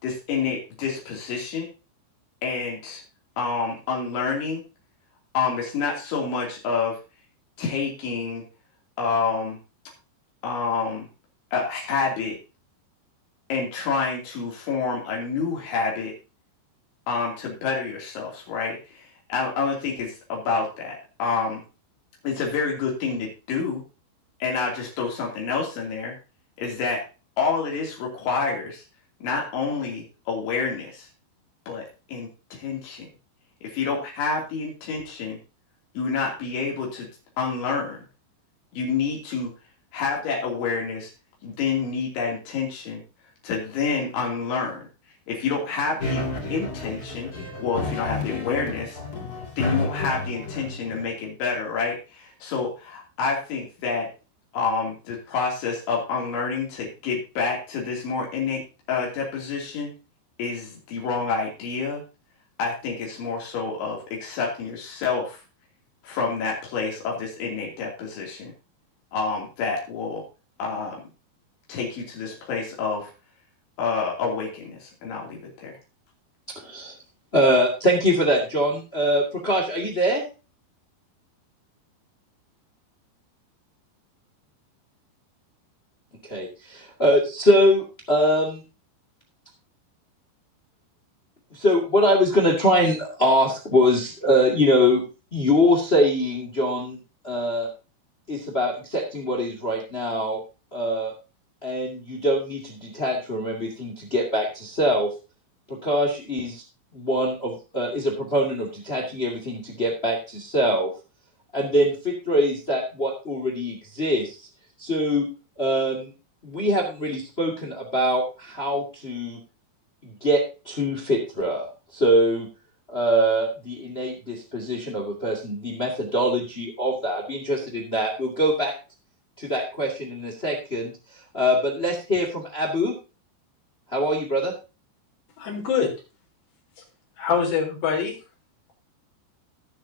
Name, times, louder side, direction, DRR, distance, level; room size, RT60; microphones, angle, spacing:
voice 1, 0.0-1.7 2.4-3.0 3.4-4.6 5.3-7.0 7.6-8.4 9.0-9.6 10.4-11.1 11.5-12.4 13.5-16.2 17.1-21.6 22.2-23.8 24.4-26.2 26.6-27.0 27.4-28.8 29.2-31.1 31.7-33.1 33.6-35.4 35.9-37.1 37.4-38.0 38.7-39.5 39.9-41.1 41.4-43.0 43.4-44.8 45.3-47.3 47.6-49.0 49.6-54.1 54.5-59.9 60.4-62.0 62.6-65.4 66.0-68.5 69.1-70.2 70.6-71.0 71.7-73.1 73.8-75.8, left 5 dB, 80° left, -1 dB, 5.2 m, -28 dB
sound 1, 46.0-51.0, left 2 dB, 30° left, 2.1 m, -31 dB
voice 2, 76.5-76.9 77.3-80.2 86.2-88.6 91.5-95.0 95.3-97.0 97.2-97.7 98.3-100.4 100.7-101.1 101.6-105.1 105.7-106.6 106.9-110.9 111.5-114.4 114.8-115.3 115.6-116.1 116.4-119.4 120.0-121.7 121.9-122.5 122.9-128.7 129.4-130.9 131.3-133.0 133.9-134.5, equal, 45° left, 2 dB, 0.7 m, -23 dB
voice 3, 135.4-135.9 137.2-138.1, left 6 dB, 65° left, -2 dB, 5.8 m, -24 dB
18.5 x 7.4 x 2.8 m, 0.31 s
omnidirectional pair, 5.3 m